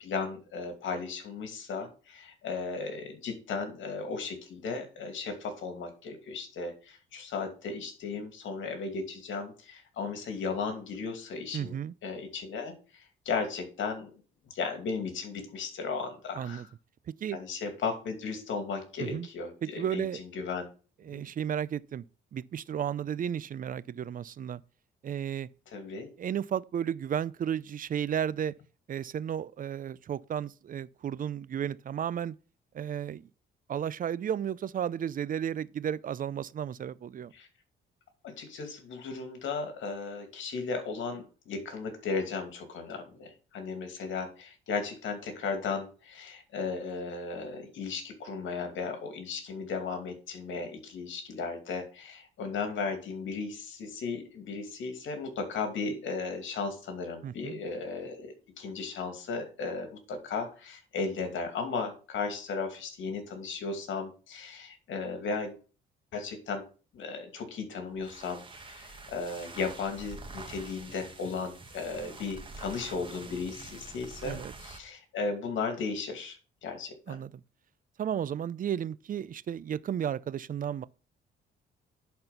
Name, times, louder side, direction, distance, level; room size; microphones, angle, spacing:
voice 1, 0.0-11.7 12.0-14.1 14.5-16.6 17.3-20.7 21.1-21.2 25.7-26.1 37.3-37.5 38.2-65.6 66.1-66.6 66.9-76.4 76.6-77.2, left 4 dB, 75° left, 2.5 m, -36 dB
voice 2, 11.5-11.9 16.4-16.7 17.2-17.4 19.0-19.3 19.6-20.2 21.0-22.0 22.3-24.6 25.0-25.5 26.2-28.5 28.9-32.3 32.7-33.3 33.7-37.3 57.2-57.6 74.2-74.5 77.1-77.4 78.0-80.9, right 9 dB, 45° right, 0.5 m, -33 dB
sound 1, 67.9-74.9, right 3 dB, 25° right, 1.7 m, -46 dB
10.5 x 4.4 x 5.8 m
cardioid pair, 90°, 20 cm